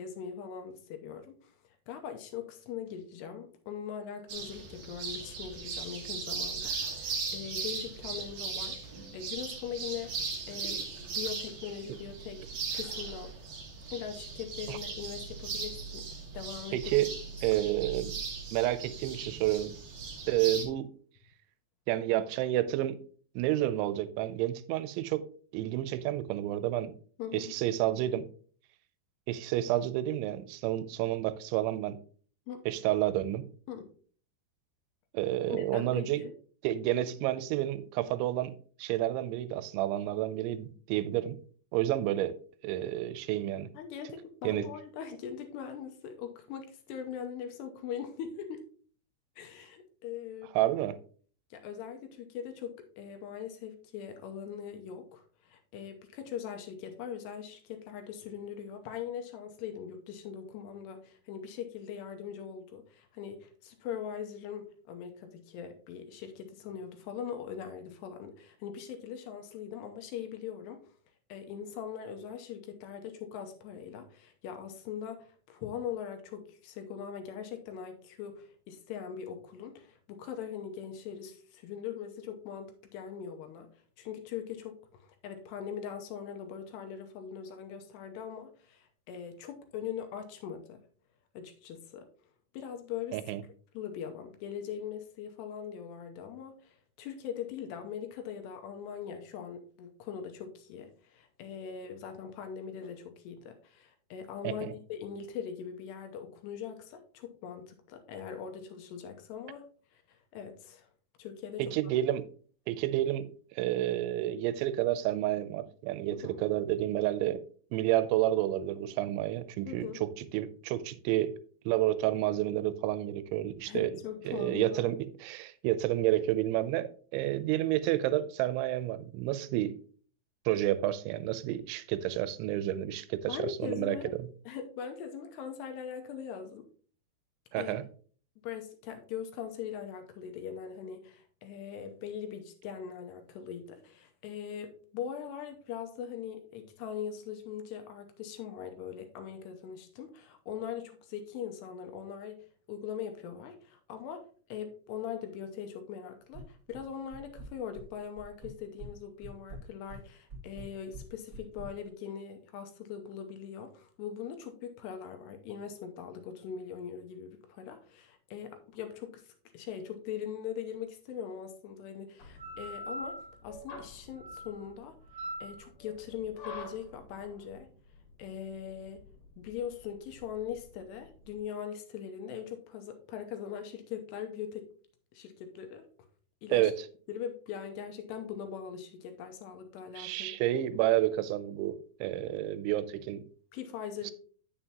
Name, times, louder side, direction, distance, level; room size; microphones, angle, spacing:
voice 1, 0.0-1.5 1.9-13.4 13.9-16.1 16.3-16.8 27.2-27.5 32.5-32.6 33.7-33.9 35.5-36.3 43.7-48.6 49.4-50.5 51.5-70.8 71.3-83.7 84.0-90.8 91.3-92.1 92.5-93.2 93.7-109.6 109.9-110.9 111.2-111.8 116.1-116.4 119.7-120.0 123.7-124.8 133.3-134.1 134.5-136.7 137.6-137.7 138.4-154.2 154.5-175.0 175.4-177.7 178.2-179.0 179.4-184.7 185.1-185.9 186.4-186.7 187.1-190.4 193.5-194.1, left 8 dB, 80° left, 2.8 m, -41 dB
sound 1, 4.3-20.6, right 4 dB, 60° right, 2.0 m, -38 dB
voice 2, 16.7-17.1 17.4-18.2 18.5-19.7 20.3-20.9 21.9-23.0 23.4-25.3 25.5-26.9 27.3-28.3 29.3-32.0 32.7-33.5 35.1-36.2 36.6-41.4 41.7-42.4 42.6-43.7 44.4-44.6 50.5-51.0 93.1-93.4 104.4-104.7 111.6-112.3 112.7-117.4 117.7-121.4 121.7-123.9 124.3-129.8 130.5-134.0 137.5-137.8 186.5-186.9 190.0-193.2 194.0-194.1, right 14 dB, 90° right, 3.0 m, -30 dB
sound 2, 156.3-156.8 157.1-157.9 158.2-158.9 159.2-161.7, right 1 dB, 40° right, 1.3 m, -45 dB
sound 3, 172.2-181.4, equal, 50° left, 2.5 m, -44 dB
8.8 x 7.0 x 2.9 m
omnidirectional pair, 5.2 m